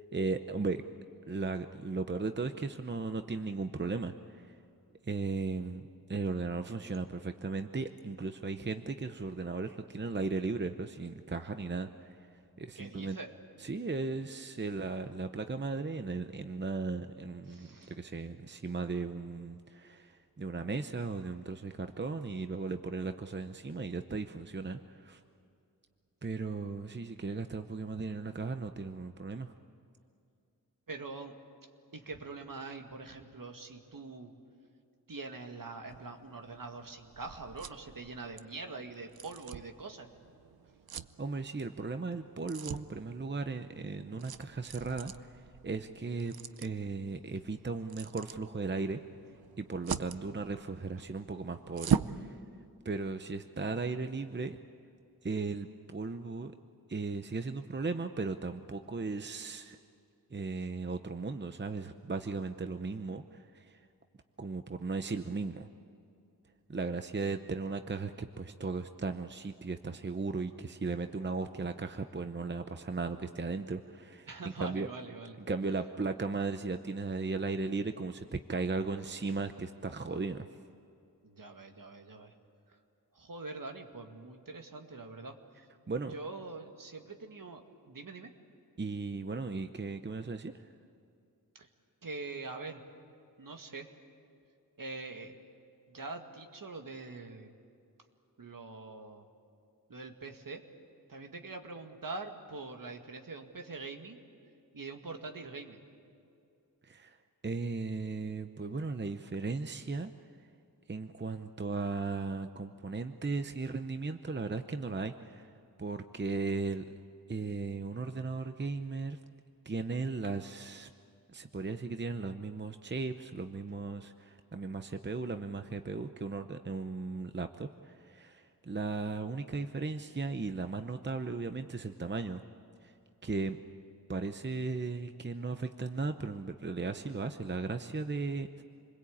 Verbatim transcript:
Eh, hombre, la- lo peor de todo es que eso no, no tiene ningún problema. Eh, el ordenador funciona perfectamente. Incluso hay gente que sus ordenadores los tienen al aire libre, pero sin caja ni nada. Es ¿Qué simplemente, dices? sí, es eh, la, la placa madre en, el- en una, en, yo qué sé, encima de un, de una mesa o de un trozo de cartón y luego le ponen las cosas encima y ya está y funciona. Pero sí, si quieres gastar un poquito más de dinero en la caja, no tiene ningún problema. Pero, ¿y qué problema hay, por ejemplo, si tú tienes la, en plan, un ordenador sin caja, bro? No se te llena de mierda y de polvo y de cosas. Hombre, sí, el problema del polvo, en primer lugar, en, en una caja cerrada, es que eh, evita un mejor flujo del aire y por lo tanto una refrigeración un poco más pobre. Pero si está al aire libre, el polvo eh, sigue siendo un problema, pero tampoco es eh, otro mundo, ¿sabes? Básicamente lo mismo, como por no decir lo mismo. La gracia de tener una caja es que pues todo está en un sitio, está seguro y que si le mete una hostia a la caja pues no le va a pasar nada a lo que esté adentro. En Vale, cambio, vale, vale. en cambio la placa madre si la tienes ahí al aire libre como se te caiga algo encima es que está jodido. Ya ves, ya ves, ya ves. Joder, Dani, pues muy interesante, la verdad. Bueno, Yo siempre he tenido... Dime, dime. y bueno, ¿y qué, qué me vas a decir? Que, a ver, no sé. eh, ya has dicho lo de lo, lo del P C. También te quería preguntar por la diferencia de un P C gaming y de un portátil gaming. Eh, pues bueno, la diferencia en cuanto a componentes y rendimiento, la verdad es que no la hay, porque el- eh, un ordenador gamer tiene las, se podría decir que tienen los mismos chips, los mismos, la misma C P U, la misma G P U que un, orde- un laptop. La única diferencia y la más notable obviamente es el tamaño, que parece que no afecta en nada, pero en realidad sí lo hace. La gracia de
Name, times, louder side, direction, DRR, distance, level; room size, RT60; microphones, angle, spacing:
voice 1, 0.1-0.8 1.3-4.5 5.0-12.2 12.6-13.2 13.6-25.2 26.2-29.5 41.2-49.0 49.6-52.4 52.8-54.6 55.2-56.5 56.9-59.8 60.3-63.8 64.4-65.7 66.7-74.9 75.4-80.5 85.9-86.1 88.8-90.5 106.8-107.2 107.4-110.1 110.9-115.5 115.8-116.8 117.3-119.2 119.7-120.9 121.3-132.4 132.8-132.9 133.2-133.6 134.1-138.6, right 4 dB, 30° right, 8 dB, 0.8 m, -36 dB
voice 2, 12.8-13.3 17.5-17.9 30.9-31.3 31.9-34.3 35.1-40.1 74.3-75.4 81.2-82.3 83.2-85.4 86.1-88.3 92.0-92.8 93.4-93.9 94.8-95.4 95.9-97.5 98.4-99.3 99.9-100.6 101.1-104.2 104.7-105.8, right 3 dB, 65° right, 4 dB, 2.0 m, -44 dB
sound 1, 35.9-52.2, right 7 dB, 85° right, 0.7 m, -41 dB
27.5 x 21.5 x 8.6 m, 2.6 s
wide cardioid pair, 75°, 36 cm